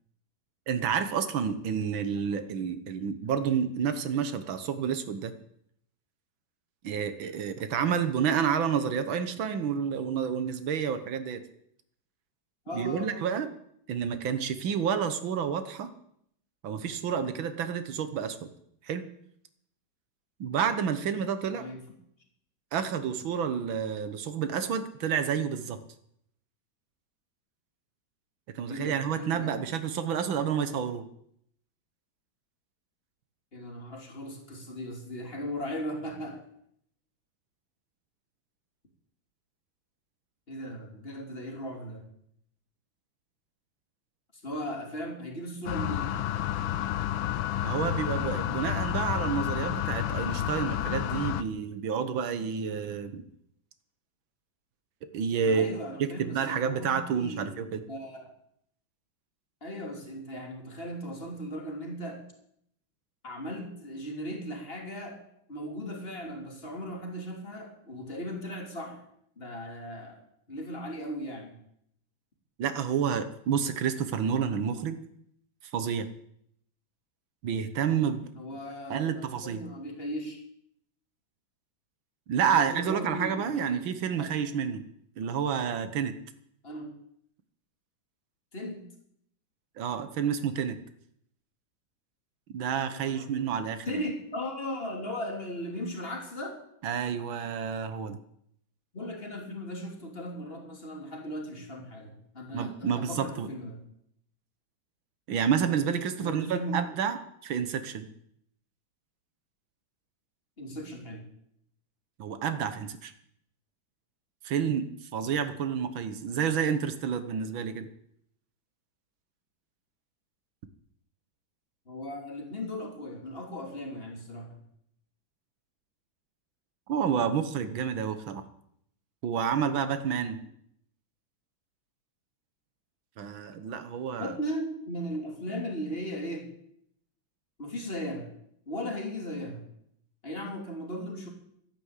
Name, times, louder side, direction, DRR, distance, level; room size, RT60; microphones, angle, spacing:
voice 1, 0.7-5.3 6.8-11.4 12.7-13.5 13.9-15.9 16.6-18.5 18.8-19.0 20.4-21.6 22.7-25.8 28.6-31.1 47.6-53.2 55.1-55.7 56.0-57.8 72.6-75.0 75.7-76.1 77.4-78.3 78.9-79.6 82.3-84.8 85.2-86.1 89.8-90.8 92.5-94.0 96.8-98.2 102.5-103.5 105.3-107.2 107.4-108.1 112.2-113.1 114.4-114.8 115.1-117.9 126.9-128.4 129.2-130.4 133.2-134.4, right 7 dB, 90° right, 10 dB, 2.0 m, -29 dB
voice 2, 12.7-13.4 21.5-21.8 28.7-29.7 33.5-36.4 40.5-42.1 44.4-46.2 55.4-58.3 59.6-62.2 63.2-65.2 65.5-69.0 69.4-70.2 70.5-71.6 78.4-80.4 82.5-83.8 84.2-84.3 86.6-86.9 88.5-88.9 92.9-93.5 93.9-96.6 98.9-103.8 106.2-106.8 110.6-111.3 121.9-124.6 134.2-136.5 137.6-138.3 138.7-139.7 140.2-141.3, equal, 30° left, 2 dB, 3.2 m, -37 dB
sound 1, 45.7-51.4, left 12 dB, 85° left, 1.5 m, -30 dB
13.5 x 10.5 x 8.3 m, 0.71 s
omnidirectional pair, 2.1 m